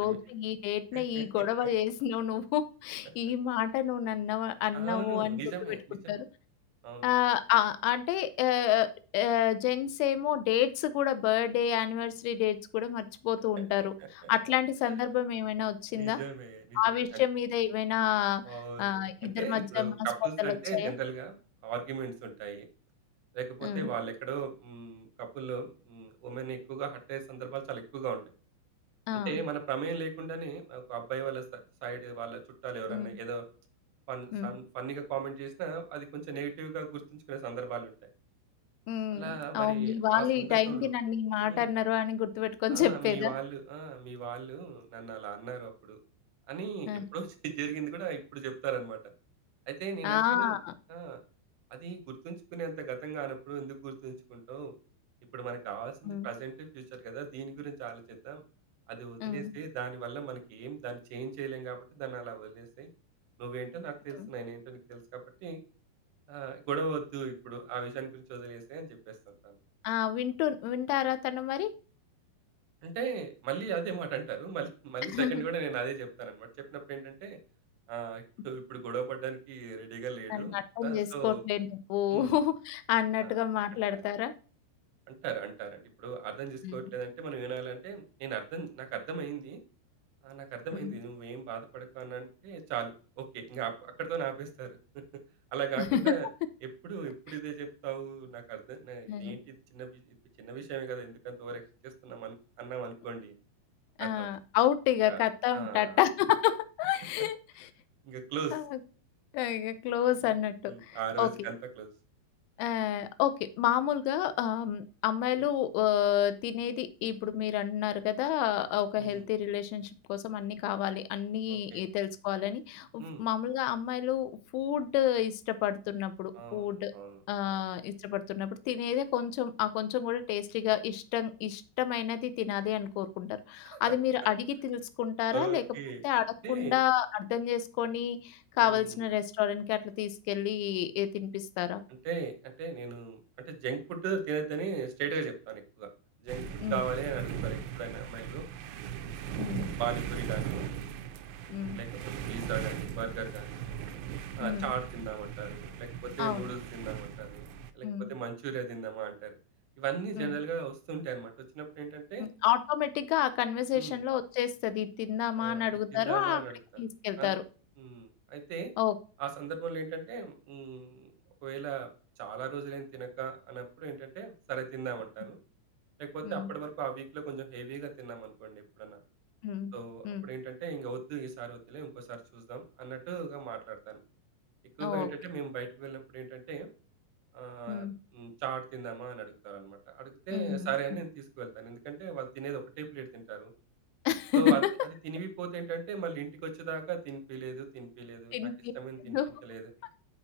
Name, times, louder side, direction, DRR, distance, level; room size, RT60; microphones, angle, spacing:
voice 1, 0.0-5.4 5.7-5.8 6.1-6.3 7.0-8.9 9.1-16.2 16.8-19.9 20.4-20.9 23.6-23.9 29.1-29.4 32.9-33.1 34.3-34.5 38.9-43.3 46.9-47.0 50.0-50.7 56.1-56.3 59.2-59.4 64.2-64.3 69.8-71.7 75.0-75.4 80.3-84.3 86.6-86.8 90.7-91.0 95.8-96.1 99.1-99.4 104.0-106.5 106.8-107.7 108.5-108.8 109.3-111.3 112.6-126.9 127.3-135.6 136.0-141.8 146.6-146.8 149.4-149.7 151.5-151.8 154.4-154.7 156.2-156.5 157.8-158.1 160.2-160.3 162.2-166.4 166.8-167.4 168.8-169.0 176.2-176.5 179.4-179.7 180.1-180.2 184.8-185.1 187.7-187.9 190.3-190.7 194.1-194.5 198.3-198.7 199.0-199.3, left 11 dB, 85° left, 12 dB, 3.0 m, -29 dB
voice 2, 0.9-1.2 4.7-6.3 6.8-7.1 15.9-17.2 18.4-21.3 21.6-22.7 23.3-28.2 29.1-33.5 34.1-37.9 39.1-40.9 41.4-41.7 42.7-46.0 46.5-49.0 49.7-50.6 50.9-51.2 51.7-54.7 55.3-58.4 58.9-62.9 63.4-65.6 66.3-69.6 72.8-77.4 77.9-80.6 80.8-81.4 82.1-82.4 83.2-83.3 83.9-84.0 85.1-89.6 90.2-95.0 95.5-96.3 96.6-100.0 100.4-103.3 104.0-104.3 105.0-105.2 105.5-106.0 108.0-108.6 110.6-111.9 115.4-115.5 119.0-119.3 121.5-121.9 123.0-123.3 126.3-127.2 127.4-127.6 133.7-133.9 135.3-136.0 136.4-136.7 138.6-139.0 142.0-143.2 143.5-145.9 146.2-146.4 146.7-148.4 149.0-149.3 149.8-150.6 151.7-153.6 154.4-157.5 157.8-159.4 159.8-162.3 163.7-164.0 165.4-166.8 167.2-167.3 167.8-168.7 169.2-171.1 171.4-171.9 172.2-175.4 176.0-179.0 179.7-184.0 184.8-186.7 187.3-187.9 188.1-193.5 194.4-194.6 195.0-199.2 199.4-199.7, right 6 dB, 75° right, 6 dB, 2.9 m, -38 dB
sound 1, 146.3-157.7, right 9 dB, 90° right, 3.0 m, -38 dB
7.9 x 5.8 x 2.8 m, 0.36 s
omnidirectional pair, 5.4 m